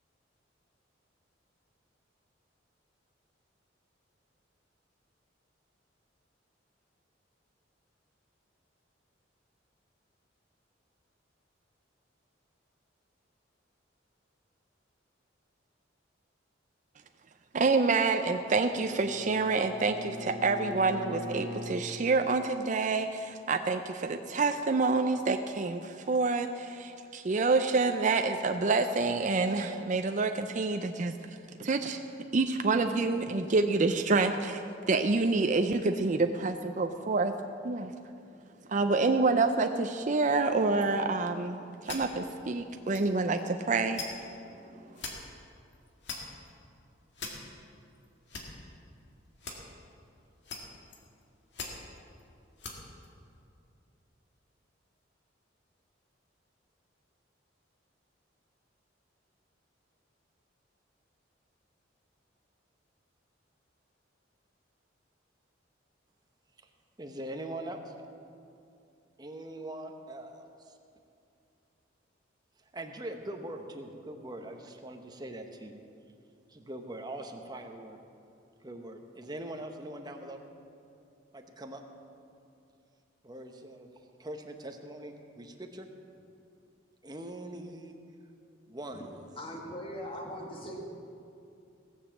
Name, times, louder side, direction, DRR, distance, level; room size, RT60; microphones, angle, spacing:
voice 1, 17.5-31.1 31.6-32.0 32.3-37.3 37.6-37.9 38.7-44.0 44.7-44.8, right 3 dB, 40° right, 6 dB, 0.5 m, -27 dB
Bowed string instrument, 18.0-21.8, left 1 dB, 80° left, 1.6 m, -42 dB
sound 1, 40.8-40.9 41.5-41.6 41.8-42.3 42.9-43.0 43.3-43.4 43.9-44.1 44.9-45.1 45.7-46.5 47.1-47.3 47.9-48.4 49.4-49.6 50.4-50.6 50.9-51.2 51.5-52.2 52.6-52.7 53.0-53.1, left 4 dB, 65° left, 1.9 m, -41 dB
voice 2, 67.0-67.9 69.2-70.8 72.6-75.8 76.5-78.0 78.6-80.4 81.3-81.8 83.2-83.9 84.2-85.9 87.0-88.0 88.7-89.1, right 1 dB, 20° right, 4 dB, 1.0 m, -42 dB
voice 3, 89.4-90.8, equal, 30° left, 0 dB, 2.0 m, -40 dB
17.5 x 7.1 x 7.4 m, 2.5 s
head